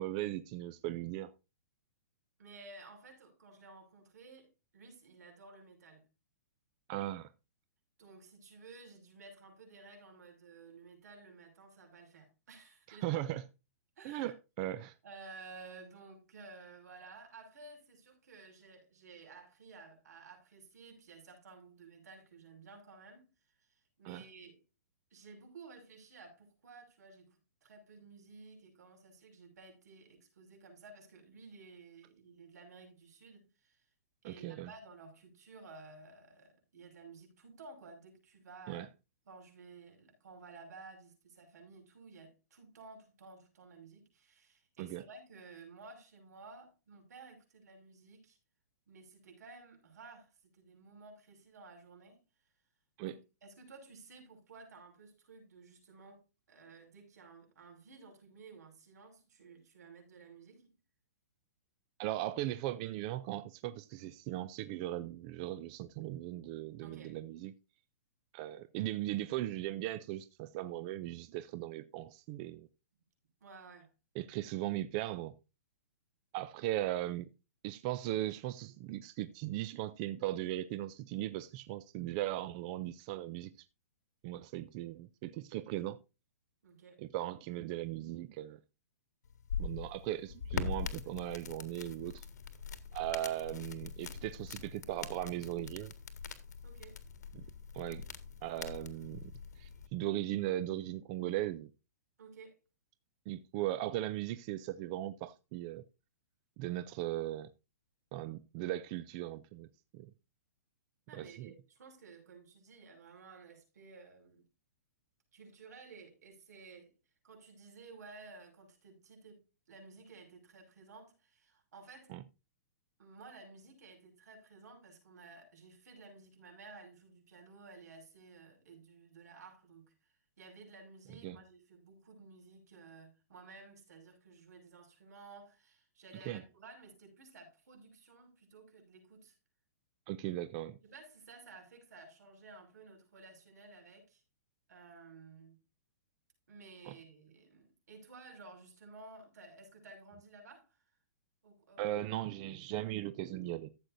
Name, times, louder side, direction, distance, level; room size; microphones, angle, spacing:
voice 1, 0.0-1.3 6.9-7.3 12.9-13.4 14.0-14.9 24.0-24.2 34.2-34.7 38.7-38.9 44.8-45.0 53.0-53.2 62.0-67.5 68.3-72.7 74.2-75.3 76.3-77.3 77.6-83.7 84.2-86.0 87.0-88.6 89.6-92.3 92.9-95.9 97.3-97.5 97.7-98.0 98.4-101.7 103.3-105.8 106.6-107.5 108.1-109.7 109.9-110.1 111.1-111.5 122.1-122.2 131.2-131.4 136.2-136.4 140.1-140.8 146.9-147.0 151.8-153.7, right 14 dB, 25° right, 0.4 m, -38 dB
voice 2, 2.4-6.0 8.0-13.2 14.0-14.3 15.0-23.3 23.6-24.6 25.1-33.9 34.2-38.9 39.2-48.4 48.9-52.2 53.0-60.7 66.8-67.2 73.4-73.9 86.6-87.0 96.6-97.0 102.2-102.6 111.1-114.4 115.3-116.9 117.2-122.1 123.0-139.3 140.8-144.2 144.7-145.6 146.5-150.8 151.4-151.9, right 4 dB, 70° right, 5.7 m, -54 dB
sound 1, 89.2-99.9, left 6 dB, 80° left, 1.7 m, -43 dB
14.5 x 7.9 x 2.6 m
hypercardioid pair, 165°, 9 cm